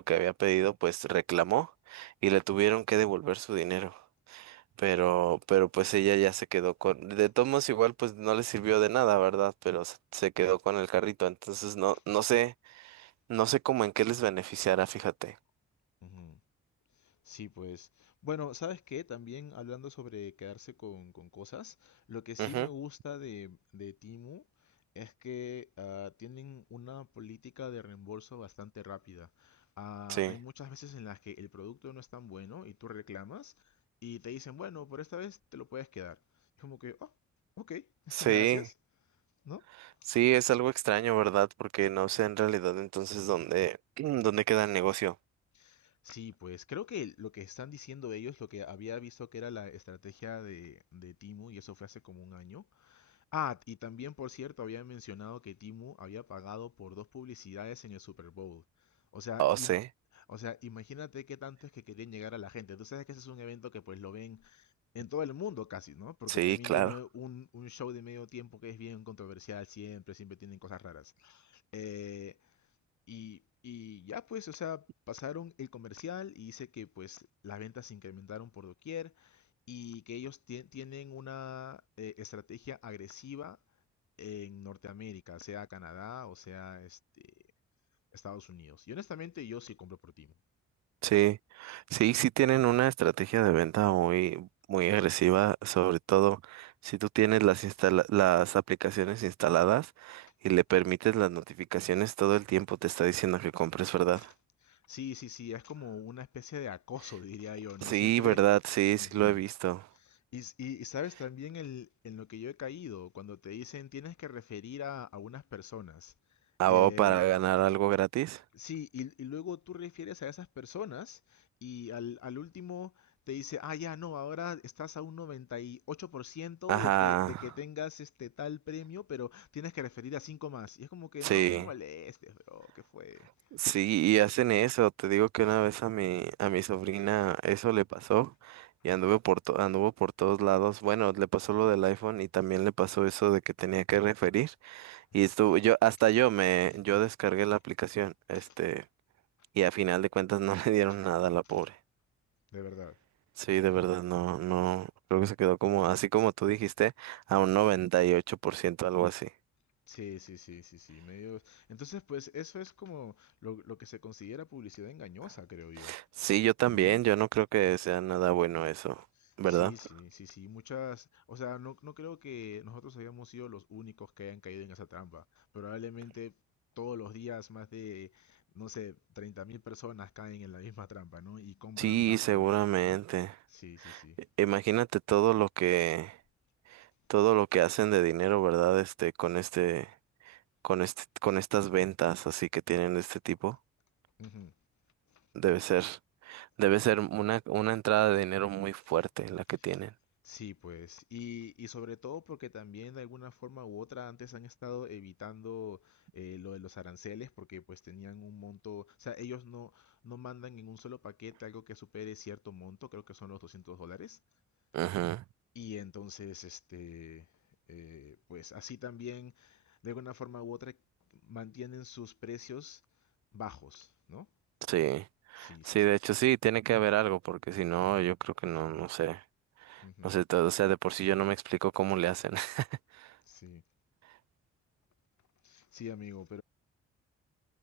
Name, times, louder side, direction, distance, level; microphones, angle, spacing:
voice 1, 0.0-4.0 4.3-15.4 22.4-22.7 30.1-30.4 38.1-38.6 40.1-45.1 59.4-59.9 66.3-66.9 91.0-104.3 107.8-109.9 116.6-118.4 126.7-127.3 131.2-131.7 133.6-148.8 149.6-151.8 153.4-159.3 165.8-169.0 169.4-169.7 181.8-183.4 183.8-184.0 184.4-186.2 186.7-186.8 187.1-189.9 190.3-190.4 190.6-190.9 191.2-193.6 195.3-196.0 196.3-199.9 214.7-215.2 224.7-225.1 225.3-229.2 229.7-232.7 233.0-233.1, right 15 dB, 55° right, 0.6 m, -28 dB
voice 2, 16.0-16.4 17.0-33.5 34.0-36.2 36.6-37.1 37.6-38.7 39.4-39.6 45.6-58.6 59.1-59.7 60.1-64.7 64.9-72.4 73.1-83.6 84.2-87.3 88.1-90.3 104.2-104.3 104.6-108.4 109.0-109.4 110.3-116.1 116.7-117.2 118.5-133.3 148.3-148.5 152.5-153.0 159.9-165.9 166.7-167.0 169.4-176.3 176.8-182.4 182.8-183.0 183.5-184.2 194.2-194.5 200.2-214.2 215.5-217.3 217.7-220.8 221.2-222.8 223.3-224.3 225.4-225.8 229.8-230.1 233.3-233.6 235.4-236.4, left 9 dB, 55° left, 3.3 m, -43 dB
hypercardioid pair, 40°, 34 cm